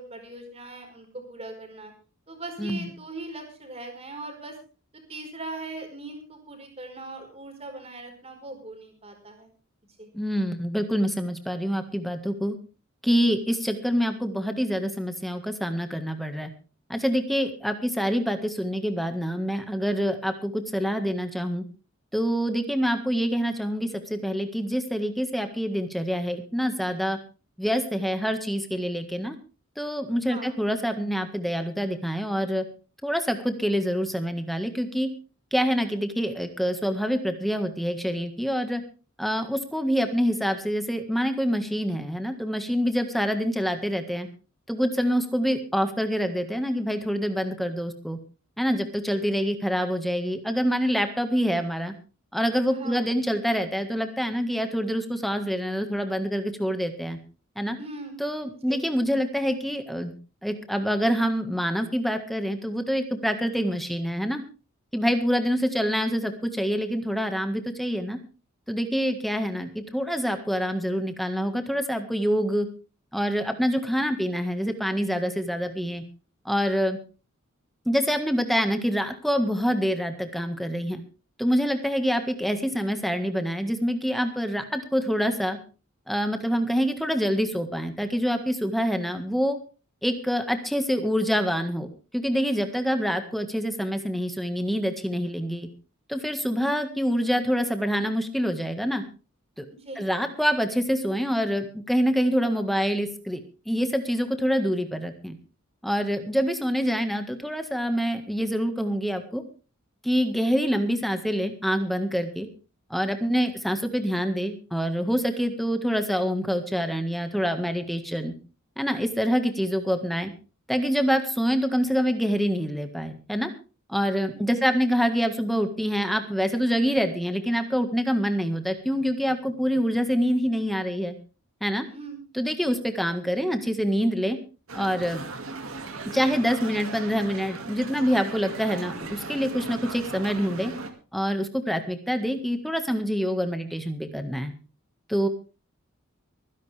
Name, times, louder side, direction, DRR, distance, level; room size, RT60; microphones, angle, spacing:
voice 1, 0.0-1.9 2.3-4.5 5.1-9.5 10.0-10.1 30.3-30.5 52.7-53.0 57.8-58.2 58.7-58.8 99.8-100.1 124.5-124.6 131.8-132.2, right 2 dB, 30° right, 4 dB, 4.7 m, -40 dB
voice 2, 2.6-2.9 10.1-12.5 13.0-16.5 16.9-21.6 22.1-27.2 27.6-29.3 29.8-32.6 33.0-35.1 35.5-38.8 39.2-44.3 44.7-48.2 48.6-51.9 52.3-57.2 57.5-57.8 58.2-60.1 60.4-64.4 64.9-68.2 68.7-72.7 73.1-76.0 76.4-77.0 77.8-81.0 81.4-85.6 86.1-89.6 90.0-91.9 92.1-95.7 96.1-99.0 99.6-99.7 100.0-105.4 105.8-109.4 110.0-112.5 112.9-118.3 118.8-120.3 120.7-123.5 123.9-131.1 131.6-131.9 132.3-134.4 134.7-135.2 136.1-140.7 141.1-144.5 145.1-145.3, equal, ahead, 7 dB, 1.6 m, -26 dB
sound 1, 134.7-140.9, right 3 dB, 85° right, 2.2 m, -37 dB
23.5 x 11.0 x 3.4 m, 0.34 s
head